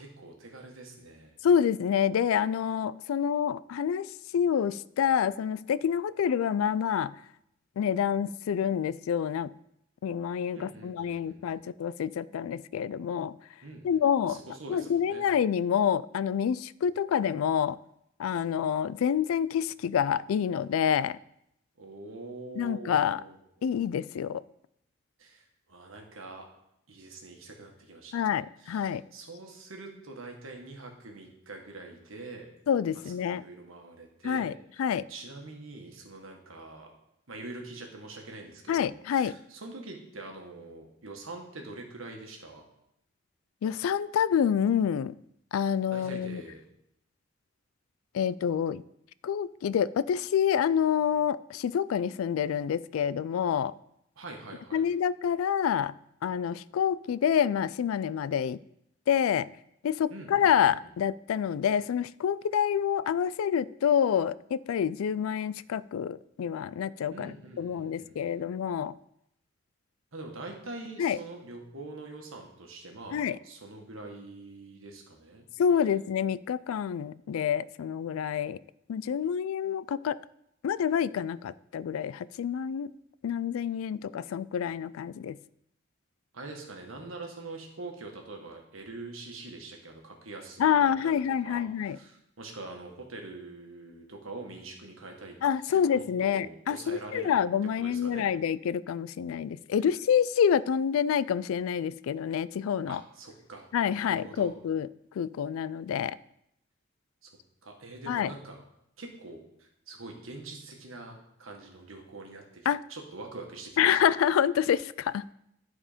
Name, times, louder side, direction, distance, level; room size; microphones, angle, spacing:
voice 1, 0.0-1.4 10.5-11.6 13.6-15.2 21.8-23.4 25.2-26.4 26.9-28.2 28.6-32.5 32.9-34.5 35.1-36.9 37.3-42.6 45.9-46.6 54.1-54.8 60.1-60.9 67.1-68.7 70.1-75.4 86.3-97.3 97.8-98.2 102.9-103.7 103.9-104.5 107.2-107.3 107.6-108.6 109.0-114.0, right 2 dB, 85° right, 1.6 m, -44 dB
voice 2, 1.4-7.1 7.8-9.5 10.0-13.3 13.8-14.4 14.7-17.8 18.2-21.2 22.6-23.2 23.6-24.4 28.1-29.0 32.7-33.4 34.2-35.0 38.7-39.3 43.6-45.1 45.5-46.4 48.1-48.8 49.2-53.7 54.7-55.9 56.2-58.6 59.1-59.5 59.8-68.9 71.0-71.2 73.1-73.4 75.6-78.6 78.9-80.2 80.6-82.9 83.2-85.4 90.6-92.0 95.4-103.0 103.7-104.9 105.2-106.2 108.1-108.3 112.7-112.8 113.8-115.3, left 8 dB, 90° left, 0.3 m, -27 dB
11.5 x 4.4 x 5.0 m
head